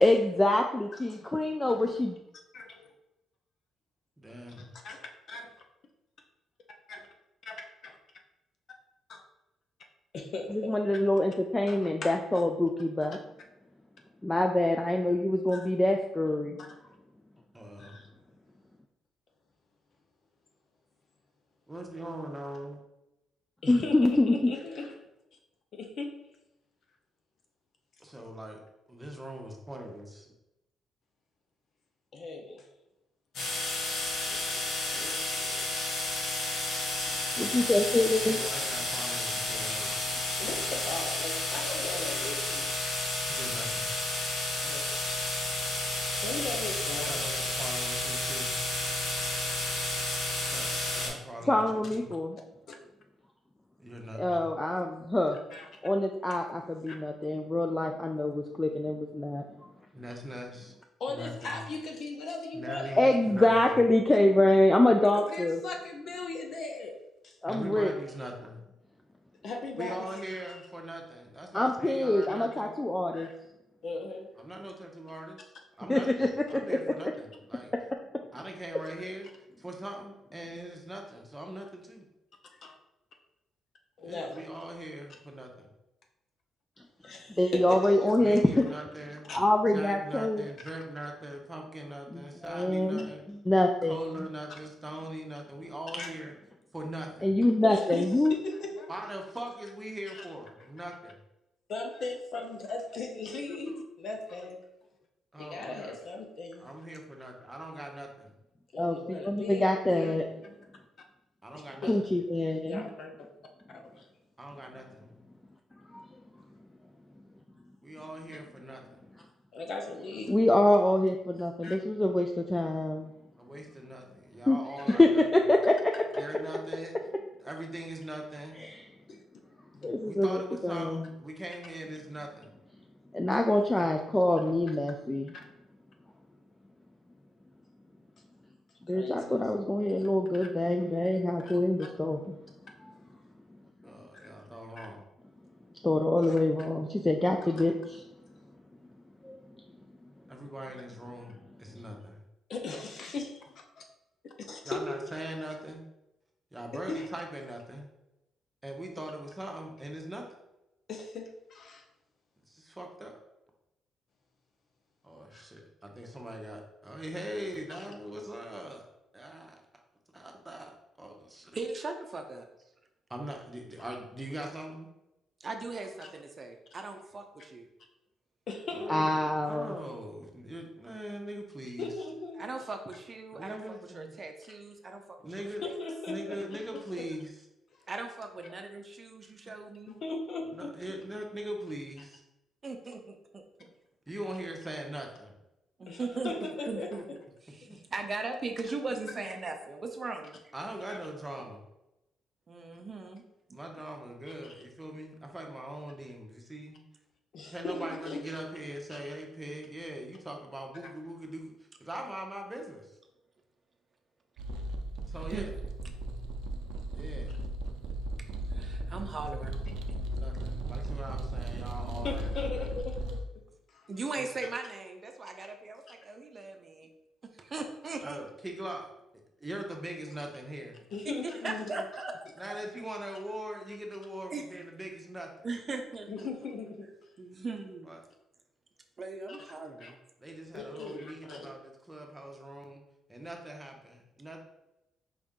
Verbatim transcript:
Exactly. She's clean over. She. Damn. Just wanted a little entertainment. That's all, Bookie Buck. My bad. I didn't know you was gonna be that scary. Uh, what's going on? So, like, this room was pointless. Hey. What you say, Taylor? Problem with me for? You're nothing. Oh, I'm huh. On this app, I could be nothing. In real life, I know what's clicking and what's not. That's nice. On this app, you could be whatever you want. Exactly, K-Rain. I'm a doctor. You're fucking millionaire. I'm rich. Nothing. Happy we all here for nothing. That's I'm Pig. I'm a tattoo artist. Uh-huh. I'm not no tattoo artist. I'm nothing. I'm here for nothing. Like, I done came right here for something, and it's nothing. So I'm nothing too. Yeah, we all here for nothing. They already on here. Nothing. Already got nothing. Drip nothing. Pumpkin nothing. Sally nothing. Nothing. Cola nothing. Stony nothing. We all here for nothing. And you nothing. You. Why the fuck is we here for? Nothing. Something from nothing leaves nothing. You oh, gotta have something. I'm here for nothing. I don't got nothing. Oh, see, I don't got that. I don't got nothing. Yeah. I don't got nothing. We all here for nothing. I got some weed. We are all here for nothing. This was a waste of time. A waste of nothing. Y'all all are nothing. There's nothing. Everything is nothing. We thought it was something. We came here and it's nothing. And not gonna try and call me messy. Bitch, I thought I was gonna hear a little good bang bang. How cool in the store. Oh, yeah, I thought wrong. Thought all the way wrong. She said, got the bitch. Everybody in this room is nothing. Y'all not saying nothing. Y'all barely typing nothing. And we thought it was something, and it's nothing. It's just fucked up. Oh, shit. I think somebody got, oh, hey, Diamond, what's up? Ah, oh, shit. Peter, shut the fuck up. I'm not, do, do you got something? I do have something to say. I don't fuck with you. Oh, man, nigga, please. I don't fuck with you. I don't fuck with your tattoos. I don't fuck with nigga, your nigga, nigga, please. I don't fuck with none of them shoes you showed me. No, no, nigga, please. You on here saying nothing. I got up here because you wasn't saying nothing. What's wrong? I don't got no drama. Mm-hmm. My drama is good. You feel me? I fight my own demons. You see? Can't nobody really get up here and say, hey, Pig, yeah, you talk about woo woo woo doo. Because I mind my business. So, yeah. Yeah. I'm hollering. Like what I was saying, y'all all right. You ain't say my name. That's why I got up here. I was like, oh, he love me. uh, Key Glock, you're the biggest nothing here. Now that you want an award, you get the award for being the biggest nothing. But, Lady, I'm hollering. They just had a little meeting about this clubhouse room, and nothing happened. Nothing.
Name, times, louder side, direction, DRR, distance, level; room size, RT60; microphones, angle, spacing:
voice 1, 0.0-2.2 10.5-13.2 14.2-16.6 23.7-24.5 37.4-38.4 51.5-52.4 54.2-55.4 55.8-59.4 63.0-65.6 67.4-67.9 71.5-73.3 75.9-76.8 87.4-88.7 89.3-90.4 92.1-94.0 97.2-98.3 108.8-110.2 111.9-112.9 120.3-123.1 124.5-124.6 124.9-125.9 128.7-128.8 129.8-131.0 133.1-135.3 138.9-142.4 142.8-142.9 145.8-148.0 149.2-149.4 178.9-179.7, left 1 dB, 15° left, 3 dB, 0.4 m, -26 dB
voice 2, 2.5-2.9 4.6-5.5 6.9-7.1 7.4-8.0 9.1-9.2 10.1-10.7 11.7-12.2 15.5-15.6 17.8-18.1 23.6-24.9 25.7-26.2 32.1-32.7 34.3-35.6 40.4-42.7 44.6-45.1 45.6-45.7 46.1-47.3 50.9-51.1 52.7-52.8 55.5-55.7 56.3-56.4 56.9-57.0 61.0-63.0 64.5-64.6 65.0-67.4 69.4-70.6 73.1-73.3 73.8-74.3 84.0-84.4 87.0-88.0 89.3-89.4 96.0-96.1 97.6-99.0 100.1-100.3 101.7-104.6 105.4-106.7 108.7-110.6 111.5-112.0 112.6-113.1 113.9-114.0 119.5-120.3 121.6-121.8 124.9-125.0 129.1-129.2 129.8-129.9 138.9-139.4 141.4-141.5 141.8-141.9 144.1-144.3 144.8-144.9 146.2-146.4 152.5-153.4 154.2-155.0 156.9-157.1 160.9-161.8 165.3-165.4 167.7-167.9 176.0-176.1 178.5-179.2 181.8-182.4 185.6-186.3 186.7-187.0 189.9-190.7 195.9-197.0 200.9-201.0 204.3-204.4 207.3-208.2 208.9-209.0 210.8-210.9 222.0-223.2 223.7-223.9 225.9-226.0 230.9-231.9 236.1-236.9 239.3-239.4 239.8-239.9 240.5-241.5, left 3 dB, 60° left, 4 dB, 0.7 m, -39 dB
voice 3, 4.2-4.7 17.5-18.0 21.7-22.8 28.0-28.6 28.9-30.3 37.3-37.6 38.1-40.0 43.3-43.9 47.1-48.6 50.5-52.1 53.8-54.5 59.9-60.7 61.1-61.6 62.5-63.8 67.5-68.6 69.8-72.7 74.4-75.4 75.8-77.7 78.3-79.3 79.6-82.0 84.0-85.7 88.2-89.3 89.7-93.2 93.8-96.3 96.7-97.3 98.9-101.2 105.3-105.9 106.6-108.3 111.4-111.9 114.4-115.2 117.8-119.0 123.4-125.2 126.2-127.0 127.4-128.6 130.0-132.5 134.4-134.6 139.1-139.5 143.8-145.0 150.3-152.2 154.6-155.9 156.5-157.9 158.6-160.2 162.5-163.1 165.0-168.8 169.1-169.6 170.1-170.7 171.0-171.6 173.1-174.9 178.7-179.2 179.5-181.9 183.3-184.2 185.2-185.6 186.1-187.3 190.5-192.2 194.1-195.3 197.7-197.8 200.5-201.6 203.5-206.8 207.5-211.5 211.8-212.9 215.1-215.5 216.9-217.4 220.1-222.7 224.2-224.3 228.0-228.9 229.1-230.8 232.4-235.3 237.9-238.0 240.2-242.8 243.1-244.4, right 1 dB, 15° right, 1 dB, 0.9 m, -41 dB
sound 1, 33.3-51.1, left 2 dB, 85° left, 1.2 m, -32 dB
voice 4, 171.5-172.5 175.4-177.7 182.4-183.6 183.9-185.0 185.7-185.8 187.9-189.9 192.6-193.4 195.8-196.3 196.7-197.0 197.4-200.4 202.5-203.2 203.5-203.6 215.1-215.5 218.5-219.5 223.9-226.9 227.3-228.2 231.0-232.2 234.3-234.4 235.4-236.3 237.2-237.9 239.0-240.0, right 3 dB, 35° right, 4 dB, 0.6 m, -39 dB
sound 2, 214.4-223.2, right 1 dB, 90° right, 0.4 m, -36 dB
4.7 x 2.6 x 3.6 m, 0.90 s
cardioid pair, 90°, 0 cm